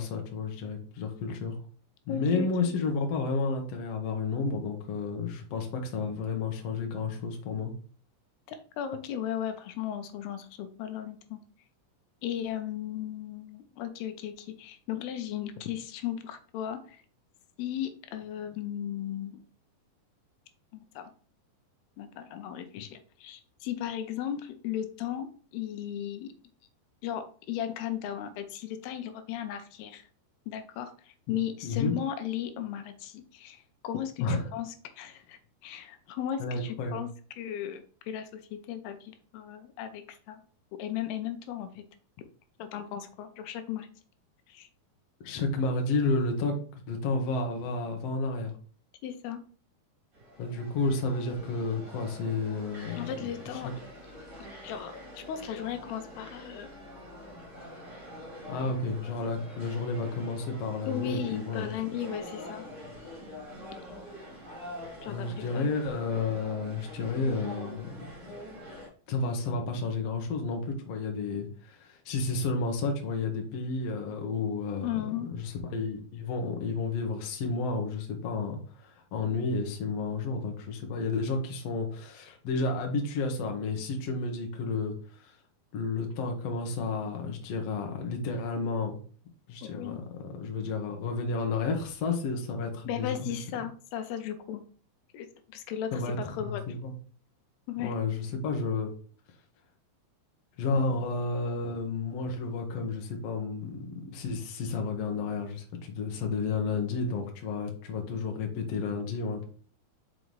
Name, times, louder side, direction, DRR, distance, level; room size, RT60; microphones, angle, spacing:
voice 1, 0.0-1.6 2.1-7.7 31.3-31.4 31.6-31.9 34.2-34.4 36.4-37.0 45.2-48.5 50.4-53.3 53.6-53.7 58.5-61.7 65.1-68.1 69.1-74.9 75.3-84.9 85.2-85.3 85.7-89.0 89.5-93.4 95.9-96.3 96.7-96.9 97.8-98.9 100.6-109.4, left 3 dB, 65° left, 3 dB, 1.6 m, -31 dB
voice 2, 2.1-2.8 8.5-11.4 12.2-17.0 17.6-19.4 20.7-21.1 22.0-26.3 27.0-30.1 30.5-37.1 37.4-40.4 40.7-41.8 42.6-43.9 44.5-44.7 49.0-49.4 53.0-53.7 54.6-56.7 60.9-62.6 65.0-65.7 74.8-75.3 89.6-90.0 92.9-94.6 95.1-96.6 97.7-97.9, left 10 dB, 85° left, 9 dB, 2.8 m, -36 dB
sound 1, 50.1-68.9, equal, 30° right, 2.8 m, -45 dB
6.0 x 5.3 x 3.1 m, 0.42 s
omnidirectional pair, 4.5 m